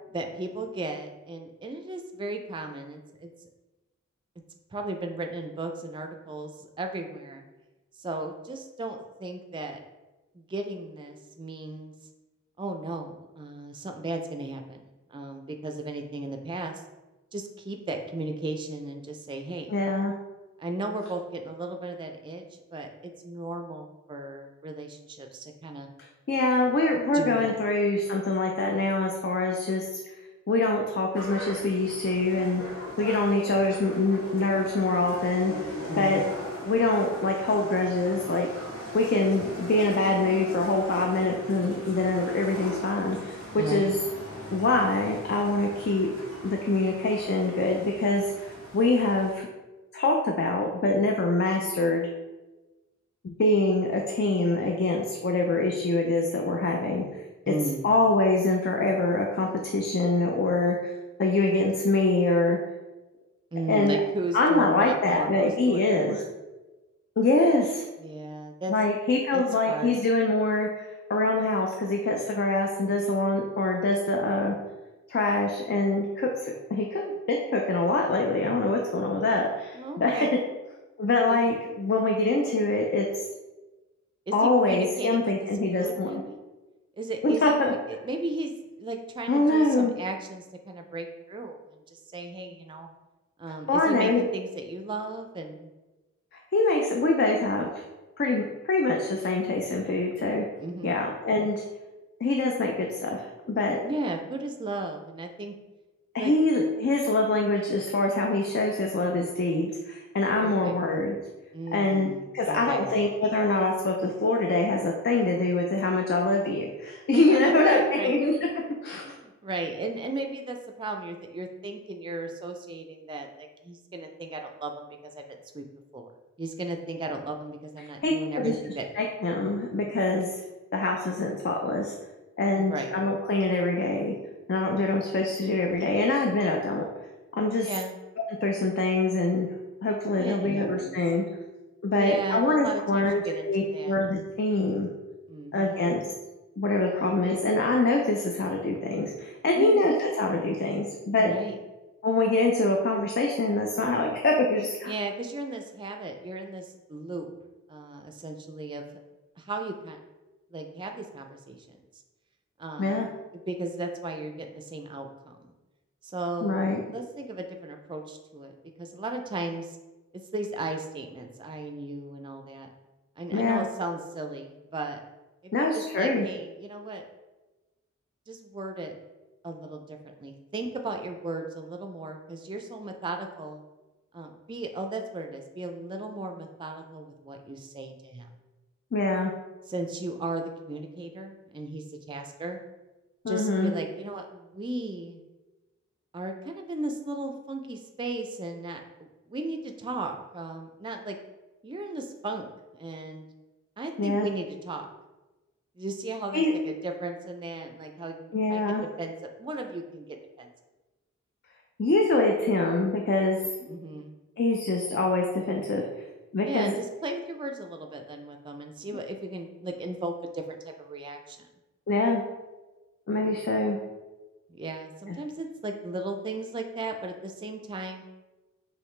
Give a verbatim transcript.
that people get, and and it is very common. It's it's it's probably been written in books and articles everywhere. So just don't think that getting this means, oh no, uh, something bad's going to happen um, because of anything in the past. Just keep that communication and just say, hey, Yeah. I know we're both getting a little bit of that itch, but it's normal for relationships to kind of Yeah, we're we're do going that. through something like that now as far as just we don't talk as much as we used to, and we get on each other's n n nerves more often, but Hmm. we don't, like, hold grudges, like, we can be in a bad mood for a whole five minutes and then everything's fine, which Right. is why I wanna keep the communication good because we have talked about, but never mastered being a team against whatever issue it is that we're having. It's Mm. always and forever a competition or a you against me or Mm, and like who's I'm not doing like what that, more, but who's he doing is. more. Yes. Yeah, that's Like, he feels it's like hard. he's doing more around the house because he cuts the grass and does the lawn or does the, uh, trash and cooks he cook been cooking a lot lately, I don't know what's going on with that. But Okay. but, Is like, when we get into it, it's is he always him communicating with his thinking he does food more. maybe? Is it is he commu eh, maybe he's, like, trying I to don't do some know. actions to kinda break through and just say, "Hey," you know, um, Well, is I he making know things that you love? And he makes we both have pretty pretty much the same taste in food, so, Mhm. yeah, and he does make good stuff, but Yeah, food is love, and I think, like he his love language as far as how he shows his love is deeds, and I'm more Okay. words, and Mm, because I don't okay. think whether or not I swept the floor today has a thing to do with how much I love you. You know what I Right, right. mean? Right, and and maybe that's the problem, you're th you're thinking you're associating that, like, he's gonna think I don't love him because I didn't sweep the floor. He's gonna think I don't love him because I'm not He doing can everything that disrespect him because the house isn't spotless, and Right. I don't clean it every day, and I don't do what I'm supposed to do every day, and I admit I don't. I'm just Yeah. going through some things, and hopefully It they'll be over happens. soon, but Yeah, I and a want us lot of to times you learn to get into be that. more the team Mhm. against whatever the problem is, and I know this is how to do things, and he knows Mhm. that's how to do things, but Right. when we get into a conversation, that's not how it goes. Yeah, because 'cause you're in this habit, you're in this loop, uh, essentially of how you can like, have these conversations, Yeah, um, because that's why you're getting the same outcome. So, right. let's think of a different approach to it, because a lot of times it's these I statements, "I" and "you" and all that. I kn I know Yeah. it sounds silly, but if you No, it's just like, true. "Hey, you know what? Just word it a little differently. Think about your words a little more because you're so methodical. Um, be oh, that's what it is. Be a little more methodical with what you say to him. Yeah. Since you are the communicator and he's the tasker, just be Mhm. like, you know what, we are kind of in this little funky space, and uh, we need to talk. Um, not like you're in this funk, and I think Yeah. we need to talk. Did you see how there's, He like, a difference in that and, like, how you can kinda get yeah. defensive? One of you can get defensive. Usually it's him because Mhm. he's just always defensive Yeah, because and just play with your words a little bit then with them and see what if you can, like, invoke a different type of reaction. yeah, maybe so. Yeah, sometimes it's, like, little things like that, but at the same time,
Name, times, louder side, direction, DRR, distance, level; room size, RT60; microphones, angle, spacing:
voice 1, 0.1-3.3 4.7-7.4 8.0-9.8 10.3-11.9 12.6-14.8 15.1-16.8 17.3-19.7 20.6-22.4 22.7-25.9 27.1-27.6 35.9-36.2 43.5-43.9 57.5-57.8 63.5-66.3 68.0-68.7 69.3-69.9 79.7-80.4 81.3-81.5 84.3-86.4 87.0-88.5 88.8-92.9 93.4-95.7 100.6-101.0 103.8-105.5 106.2-106.3 110.4-110.8 111.5-112.9 117.1-118.2 119.0-125.6 125.9-126.1 126.4-128.9 132.5-133.0 137.6-138.0 140.2-141.0 141.9-143.9 145.3-146.0 149.5-149.8 151.2-151.6 154.8-157.3 157.7-158.8 159.4-160.0 160.5-161.8 162.6-163.1 163.5-165.5 166.0-169.8 170.1-172.7 173.2-175.0 175.4-177.0 178.3-178.9 179.4-183.6 184.1-188.3 189.7-192.6 193.3-195.2 196.1-201.2 201.6-203.3 203.8-204.9 205.8-209.1 209.4-210.5 213.7-214.1 216.4-221.5 224.5-228.1, right 2 dB, 25° right, 5 dB, 0.3 m, -36 dB
voice 2, 19.7-20.1 26.3-30.0 30.5-32.6 33.0-36.2 36.6-38.5 38.9-44.0 44.5-46.1 46.4-49.5 49.9-52.1 53.2-57.0 57.5-57.6 57.8-60.9 61.2-62.6 63.7-64.0 64.3-66.2 67.2-67.8 68.7-74.6 75.1-80.3 81.0-83.1 84.3-86.1 87.2-87.7 89.3-89.9 93.7-94.2 96.3-97.8 98.2-100.4 100.8-101.6 102.2-103.8 106.1-111.2 111.7-118.3 118.8-119.0 128.0-128.6 128.9-130.3 130.7-131.9 132.4-134.1 134.5-136.9 137.4-137.7 138.4-139.5 139.8-141.2 141.8-144.9 145.5-146.0 146.6-151.3 152.0-154.9 162.8-163.1 166.4-166.8 173.3-173.7 175.5-176.3 188.9-189.3 193.2-193.7 204.0-204.3 206.3-206.5 208.3-208.8 211.8-213.4 214.4-215.8 216.3-216.8 218.9-219.0 221.9-222.2 223.1-223.8, left 2 dB, 50° left, 2 dB, 0.4 m, -25 dB
sound 1, 31.1-49.4, left 1 dB, 85° left, 1.0 m, -39 dB
4.7 x 3.1 x 3.2 m, 1.1 s
head